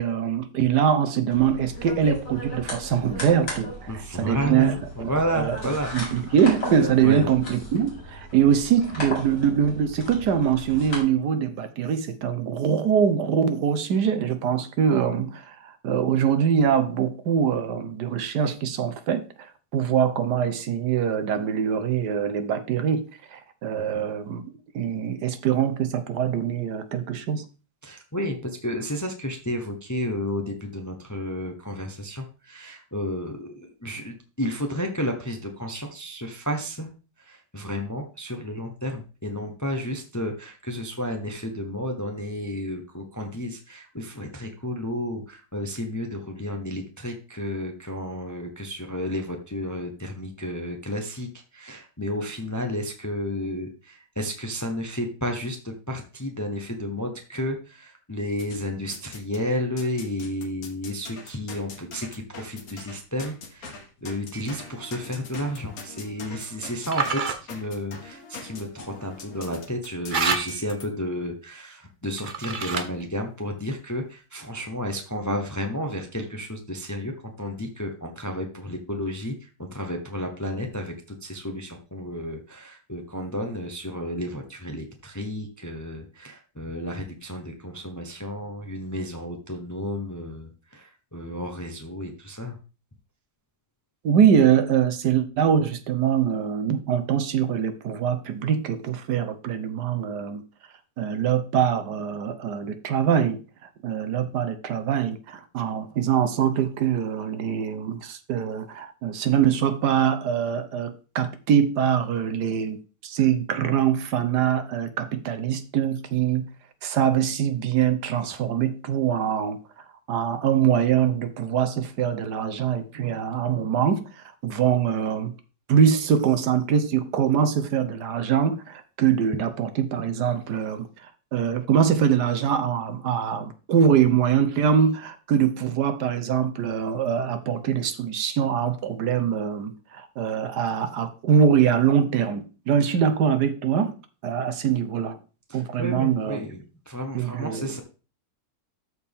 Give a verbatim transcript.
Et là, on se demande, est-ce qu'elle est produite de façon verte? Ça devient voilà, voilà. compliqué. Ça devient compliqué. Et aussi, de, de, de, de, ce que tu as mentionné au niveau des batteries, c'est un gros, gros, gros sujet. Je pense que euh, euh, aujourd'hui, il y a beaucoup euh, de recherches qui sont faites pour voir comment essayer euh, d'améliorer euh, les batteries. Euh, et espérons que ça pourra donner euh, quelque chose. Oui, parce que c'est ça ce que je t'ai évoqué euh, au début de notre euh, conversation. Euh, je- il faudrait que la prise de conscience se fasse vraiment sur le long terme et non pas juste euh, que ce soit un effet de mode, on est, euh, qu'on qu'on dise il faut être écolo, euh, c'est mieux de rouler en électrique que, qu'en- euh, que sur euh, les voitures euh, thermiques euh, classiques. Mais au final, est-ce que, est-ce que ça ne fait pas juste partie d'un effet de mode que les industriels et, et ceux qui ont, ceux qui profitent du système euh, utilisent pour se faire de l'argent? C'est c'est- c'est ça en fait ce qui me, ce qui me trotte un peu dans la tête. Je- J'essaie un peu de, de sortir de l'amalgame pour dire que franchement, est-ce qu'on va vraiment vers quelque chose de sérieux quand on dit qu'on travaille pour l'écologie, on travaille pour la planète avec toutes ces solutions qu'on euh, euh, qu'on donne sur euh, les voitures électriques, euh, euh, la réduction des consommations, une maison autonome euh, euh, en réseau et tout ça. Oui, euh, euh, c'est là où justement euh, nous comptons sur les pouvoirs publics pour faire pleinement euh, euh, leur part euh, euh, de travail, euh, leur part de travail, en faisant en sorte que euh, les, euh, euh, cela ne soit pas euh, euh, capté par euh, les, ces grands fanas euh, capitalistes qui savent si bien transformer tout en en- un moyen de pouvoir se faire de l'argent et puis à un moment vont euh, plus se concentrer sur comment se faire de l'argent que de- d'apporter par exemple euh, euh, comment se faire de l'argent à, à court et moyen terme que de pouvoir par exemple euh, euh, apporter des solutions à un problème euh, euh, à, à court et à long terme. Donc, je suis d'accord avec toi euh, à ce niveau-là. Faut Oui, vraiment oui, euh, oui, vraiment, vraiment, c'est que ça.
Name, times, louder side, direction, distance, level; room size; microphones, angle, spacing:
voice 1, 0.0-3.7 4.2-5.1 5.3-5.6 5.9-23.0 23.3-27.4 94.0-100.4 101.0-103.4 103.8-112.8 113.0-116.5 116.8-119.6 120.1-124.0 124.4-125.3 125.7-130.9 131.3-143.9 144.2-145.2 145.5-146.4 147.1-147.7, right 8 dB, 75° right, 1.4 m, -23 dB
sound 1, 1.3-11.0, equal, 80° left, 4.8 m, -36 dB
voice 2, 3.9-5.9 7.0-7.3 23.7-24.0 27.8-36.9 37.2-92.6 142.8-142.9 145.5-147.8, equal, 15° left, 0.7 m, -32 dB
sound 2, 58.4-59.4 59.8-70.9, left 4 dB, 60° left, 1.5 m, -43 dB
Sword Simulations, 64.3-64.6 66.9-67.4 70.1-70.7 72.2-73.0, right 5 dB, 45° right, 0.6 m, -28 dB
13.0 x 4.4 x 3.5 m
omnidirectional pair, 1.8 m